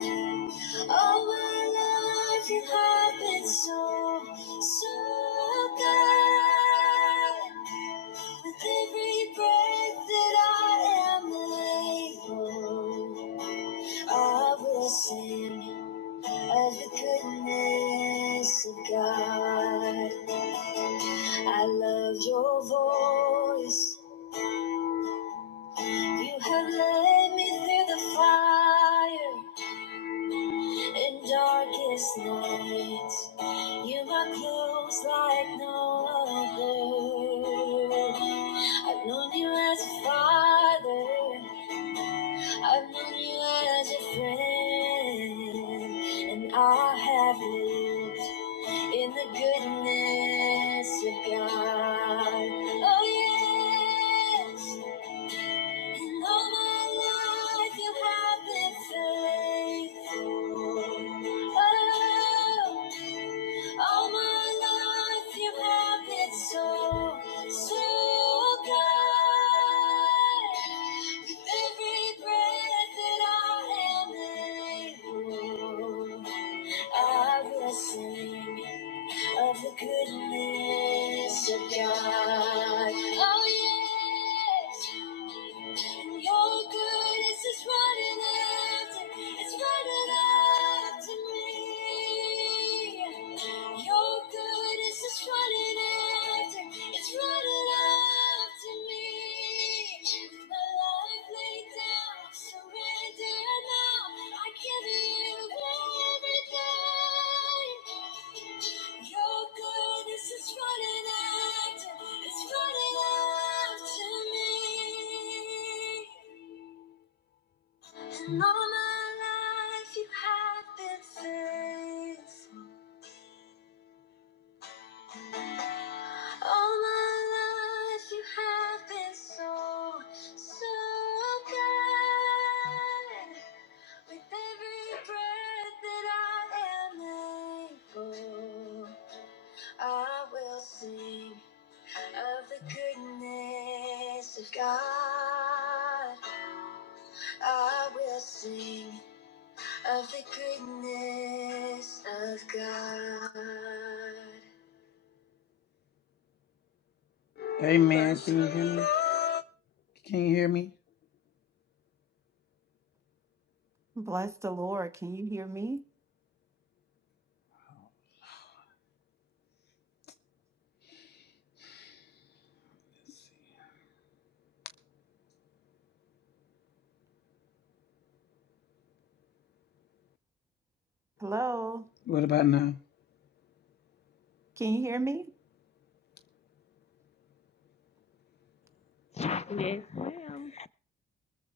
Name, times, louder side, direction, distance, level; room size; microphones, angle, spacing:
voice 1, 0.0-23.9 24.3-25.4 25.8-102.1 102.8-110.2 110.4-116.0 118.1-122.1 125.3-129.1 129.4-130.0 130.6-133.2 134.3-137.6 139.6-140.6 141.9-142.4 142.8-142.9 143.2-146.7 147.2-148.8 149.6-150.6 150.8-154.1 157.4-159.4 160.1-160.6 182.1-182.7, left 10 dB, 55° left, 0.5 m, -29 dB
voice 2, 164.0-165.8 181.2-181.9 184.6-185.3, right 2 dB, 15° right, 0.8 m, -33 dB
voice 3, 189.1-190.7, left 5 dB, 35° left, 0.9 m, -35 dB
23.5 x 13.5 x 2.3 m
cardioid pair, 90°, 20 cm